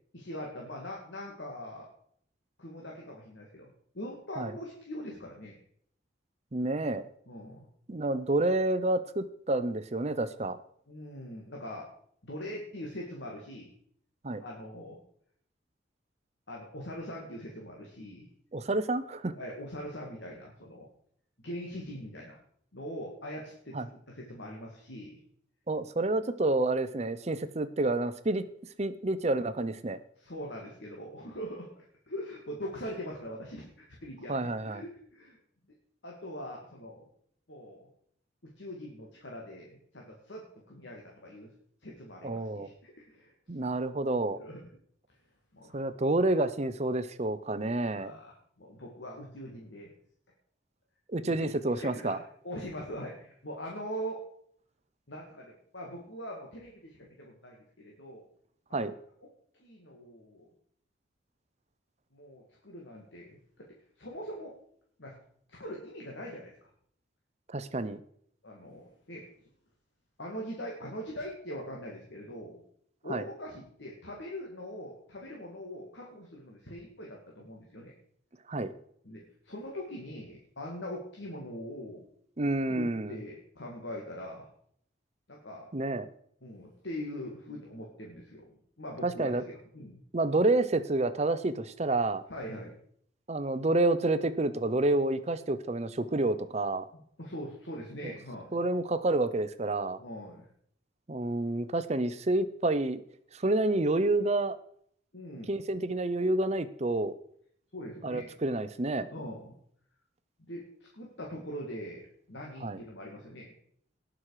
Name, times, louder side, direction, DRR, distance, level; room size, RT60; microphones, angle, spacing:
voice 1, 0.1-1.9 2.6-3.7 3.9-5.6 7.3-7.6 10.9-11.9 12.2-13.7 14.4-15.0 16.5-18.3 19.3-20.9 21.4-22.4 22.7-23.8 24.1-25.2 30.2-35.4 36.0-37.1 37.5-37.9 38.4-40.4 40.7-41.5 41.8-43.3 43.6-43.8 44.4-44.6 45.5-45.8 47.9-49.9 51.2-51.4 51.7-52.2 52.4-54.2 55.1-58.2 58.7-58.9 59.6-60.5 62.1-63.7 64.0-64.5 65.0-65.2 65.5-66.5 68.4-69.2 70.2-72.6 73.0-77.9 79.0-82.0 82.7-84.5 85.3-85.7 86.4-88.5 88.8-90.0 92.3-92.7 96.9-98.5 100.0-100.5 105.1-105.5 107.7-108.3 109.1-109.6 110.5-110.7 110.9-113.5, equal, 65° left, -1 dB, 2.2 m, -42 dB
voice 2, 6.5-7.1 7.9-10.6 14.2-14.4 18.5-19.3 23.7-23.8 25.7-28.4 28.8-30.0 34.3-34.8 42.2-42.7 43.5-44.4 45.7-48.2 51.1-52.2 58.7-58.9 67.5-68.0 73.1-73.2 78.5-78.7 82.4-83.2 85.7-86.1 89.0-89.4 90.1-92.2 93.3-96.9 98.0-98.1 98.5-100.0 101.1-103.0 103.3-104.6 105.5-107.1 108.0-109.1 112.6-112.8, right 2 dB, 35° right, 13 dB, 0.7 m, -29 dB
19.0 x 6.3 x 4.8 m, 0.65 s
head